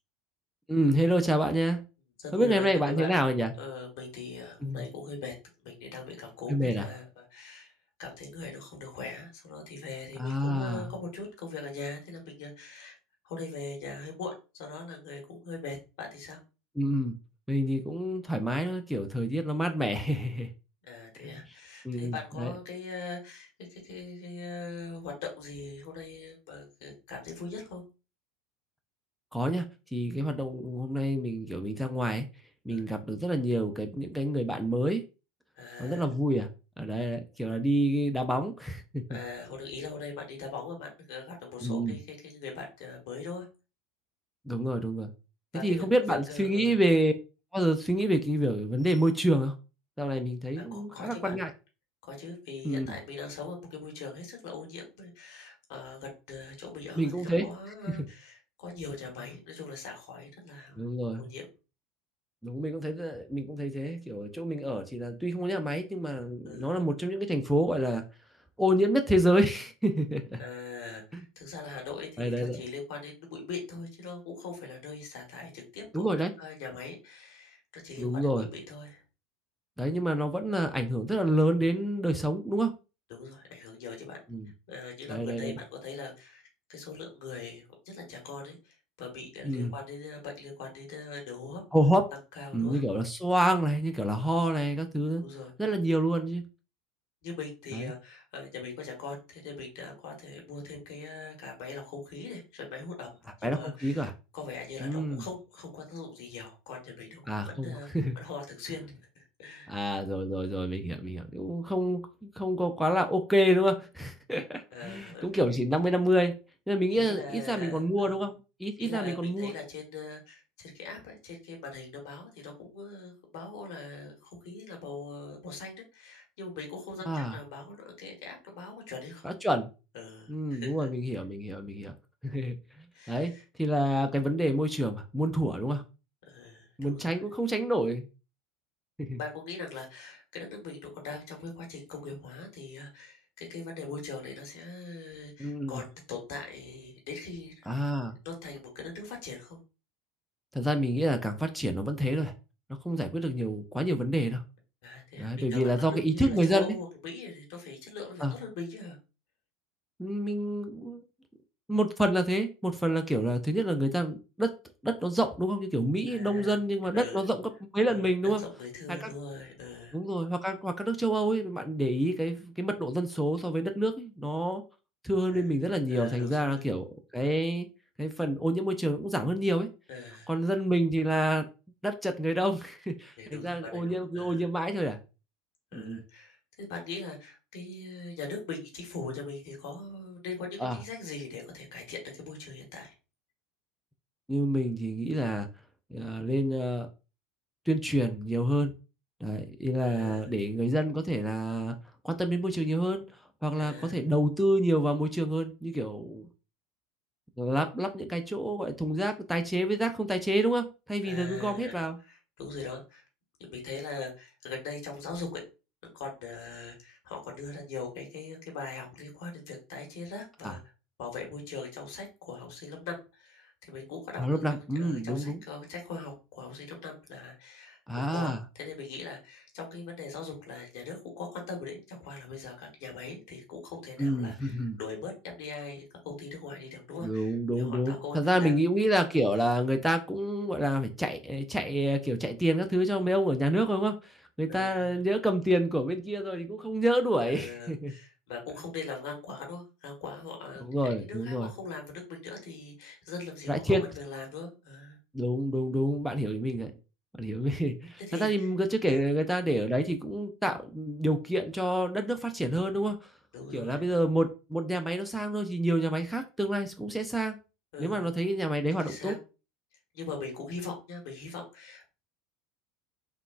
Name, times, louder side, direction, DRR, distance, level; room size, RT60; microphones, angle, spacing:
voice 1, 0.7-1.8 2.3-3.5 4.6-4.8 6.5-6.9 10.2-10.9 16.8-17.2 17.5-20.5 21.2-21.3 21.8-22.5 29.3-29.6 29.9-32.3 32.7-35.0 35.8-36.5 36.8-39.2 41.6-42.0 44.5-45.1 45.6-47.1 47.5-49.5 50.0-51.5 52.6-53.0 57.0-57.5 57.9-58.0 60.8-61.2 62.4-68.0 68.6-70.4 71.1-71.2 72.2-72.6 75.9-76.3 78.0-78.5 79.8-82.7 84.3-84.5 85.1-85.6 89.4-89.7 91.7-92.0 92.5-95.2 95.6-96.4 97.7-97.9 103.4-104.1 104.8-105.2 107.3-108.2 109.7-116.4 116.7-119.5 127.1-127.4 129.2-129.7 130.3-131.9 132.2-132.5 133.1-135.8 136.8-138.0 139.0-139.2 145.4-145.8 147.7-148.2 150.5-152.3 152.8-154.4 155.2-156.8 158.2-158.4 160.0-161.0 161.7-164.5 164.8-168.4 168.9-169.1 169.9-174.6 175.0-176.8 177.1-177.7 178.0-179.7 180.3-181.5 181.8-185.0 185.7-186.0 190.6-190.8 194.3-195.5 195.9-196.9 197.7-198.7 199.2-201.8 202.0-203.0 203.4-206.3 207.4-212.0 220.4-220.5 224.2-225.4 227.9-228.4 234.0-234.8 237.0-247.9 250.7-251.5 253.5-253.8 255.1-256.7 257.2-263.0 263.5-267.4 267.8-269.1, right 1 dB, ahead, 5 dB, 0.4 m, -28 dB
voice 2, 2.2-3.1 3.6-5.3 5.6-7.7 8.0-13.0 13.2-16.4 20.8-27.8 32.7-32.8 35.6-36.1 39.1-43.5 45.5-46.7 50.6-51.3 52.0-60.8 61.2-61.5 66.4-66.9 70.4-79.0 83.1-84.2 84.7-85.5 85.8-86.4 86.7-91.6 92.3-92.8 95.2-95.5 97.2-103.1 103.4-107.9 108.1-108.8 109.1-109.7 114.7-115.2 116.9-118.3 118.8-129.3 129.9-130.9 132.9-133.4 136.3-137.2 139.1-147.7 148.2-149.6 154.8-159.0 166.1-166.5 166.9-167.3 167.8-170.0 175.3-175.5 175.9-176.6 179.9-180.3 183.2-184.5 185.7-192.9 199.8-200.3 203.6-204.0 211.0-211.7 212.1-213.0 213.5-215.4 215.9-220.6 221.0-238.6 239.4-239.6 244.5-245.0 247.3-250.6 251.0-255.0 258.1-258.5 258.8-259.0 263.3-263.8 267.7-268.2 268.8-269.2 269.9-271.9, left 4 dB, 65° left, 2 dB, 1.2 m, -41 dB
3.6 x 2.3 x 2.3 m, 0.31 s
hypercardioid pair, 85°, 2 cm